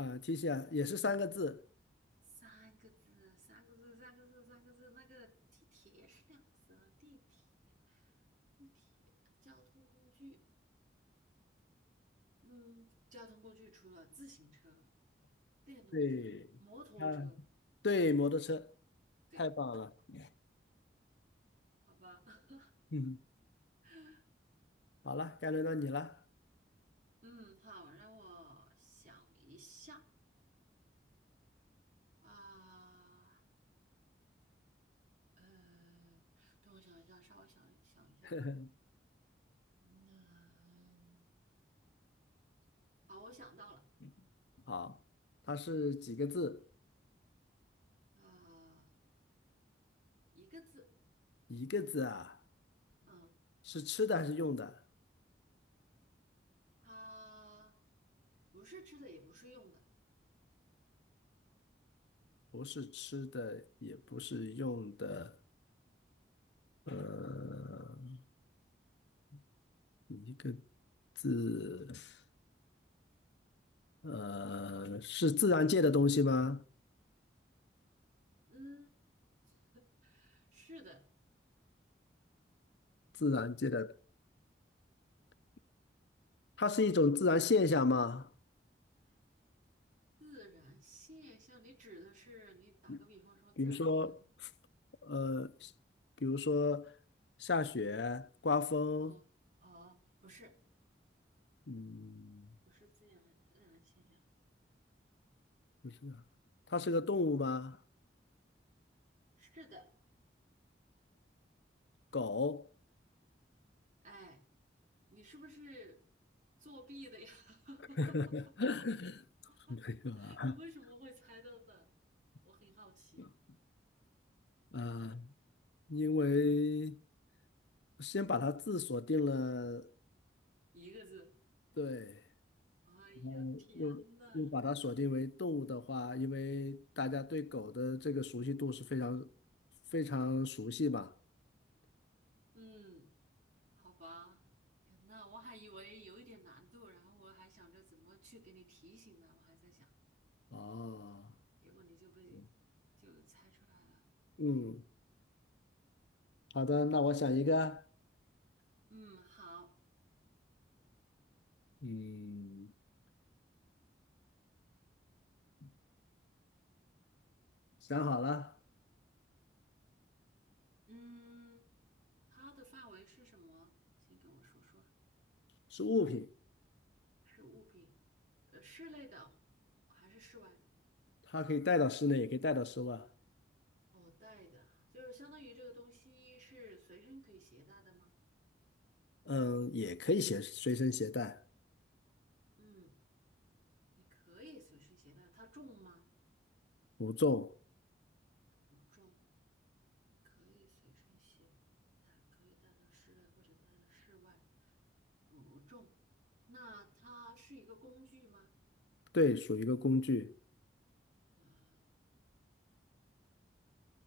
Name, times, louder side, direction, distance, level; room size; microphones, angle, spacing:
voice 1, 0.0-1.6 15.9-16.5 17.0-17.3 17.8-18.7 19.4-20.3 22.9-23.2 25.0-26.1 38.2-38.7 44.7-45.0 45.5-46.6 51.5-52.4 53.7-54.8 62.5-65.3 66.9-68.2 70.1-70.6 71.2-72.1 74.0-76.6 83.2-83.9 86.6-88.3 92.9-93.0 93.6-94.1 95.0-95.7 96.2-96.9 97.4-99.1 101.7-102.5 105.8-106.2 106.7-107.8 112.1-112.7 118.0-119.2 119.7-120.5 124.7-125.3 125.9-127.0 128.0-129.9 131.8-132.2 133.2-134.0 134.3-139.3 139.9-141.1 150.5-151.3 154.4-154.8 156.5-157.8 161.8-162.7 165.6-165.7 167.9-168.5 175.7-176.3 181.3-183.1 189.3-191.4 197.0-197.5 209.1-210.3, left 3 dB, 80° left, 0.8 m, -34 dB
voice 2, 2.3-7.5 7.9-8.1 8.6-10.4 12.4-14.9 15.7-17.4 19.3-19.5 21.9-22.7 23.8-24.2 27.2-30.0 32.2-33.4 35.4-38.4 39.8-41.3 43.1-43.8 48.1-48.9 50.3-50.9 53.1-53.3 56.8-57.7 58.5-59.9 78.5-78.9 79.5-81.0 90.2-94.2 99.0-99.2 99.6-100.6 102.6-104.2 109.4-109.9 114.0-114.4 115.1-116.0 116.6-118.7 119.5-119.8 120.2-121.9 122.4-123.3 125.0-125.2 130.7-131.3 132.8-134.6 142.5-143.1 143.8-144.4 144.9-149.9 151.6-152.4 153.0-154.0 158.9-159.7 170.9-171.7 172.3-173.7 174.1-174.9 177.2-177.9 178.5-179.3 179.9-180.6 183.9-188.1 192.6-192.9 194.0-196.0 198.7-199.2 200.2-201.6 202.0-204.8 205.3-205.9 206.5-208.5 211.4-212.0, equal, 45° right, 3.3 m, -57 dB
14.5 x 7.3 x 9.3 m
head